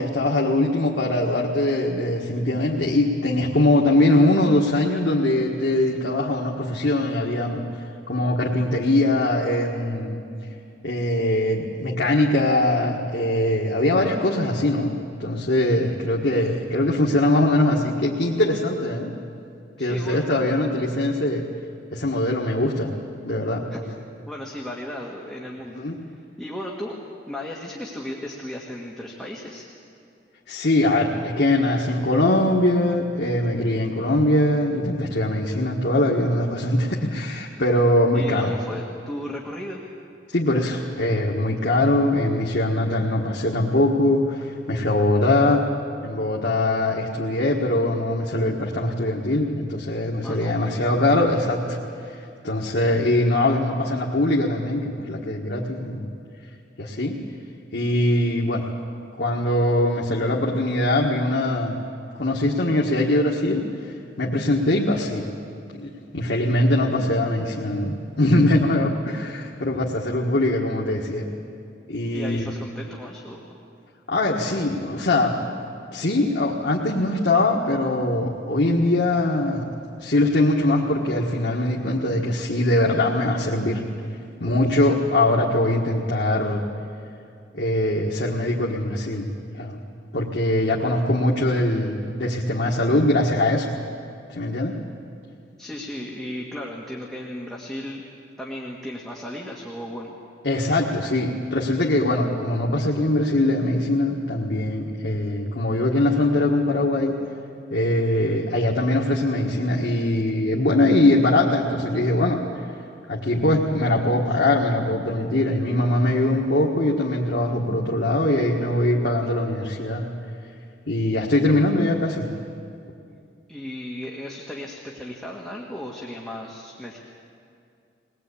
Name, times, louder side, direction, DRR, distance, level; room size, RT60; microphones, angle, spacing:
voice 1, 0.0-7.7 8.1-10.2 10.8-19.1 19.8-21.4 21.9-22.9 23.2-23.7 25.7-26.0 30.5-38.5 40.3-45.7 46.0-51.8 52.1-52.2 52.4-56.1 56.8-57.2 57.7-58.7 59.2-61.8 62.2-63.7 64.2-65.2 65.8-71.3 71.9-72.5 74.1-75.4 75.9-79.6 80.0-83.8 84.4-86.7 87.5-89.8 90.1-93.7 94.3-94.8 100.4-107.2 107.7-112.4 113.1-120.1 120.9-122.3, left 1 dB, 75° left, -3 dB, 1.6 m, -22 dB
voice 2, 19.8-20.3 23.7-23.8 24.3-27.0 27.3-29.6 38.1-39.8 50.2-50.5 72.1-73.6 74.4-74.5 95.6-98.0 98.4-100.2 123.5-127.0, left 1 dB, ahead, -3 dB, 1.8 m, -35 dB
21.5 x 20.0 x 8.5 m, 2.5 s
head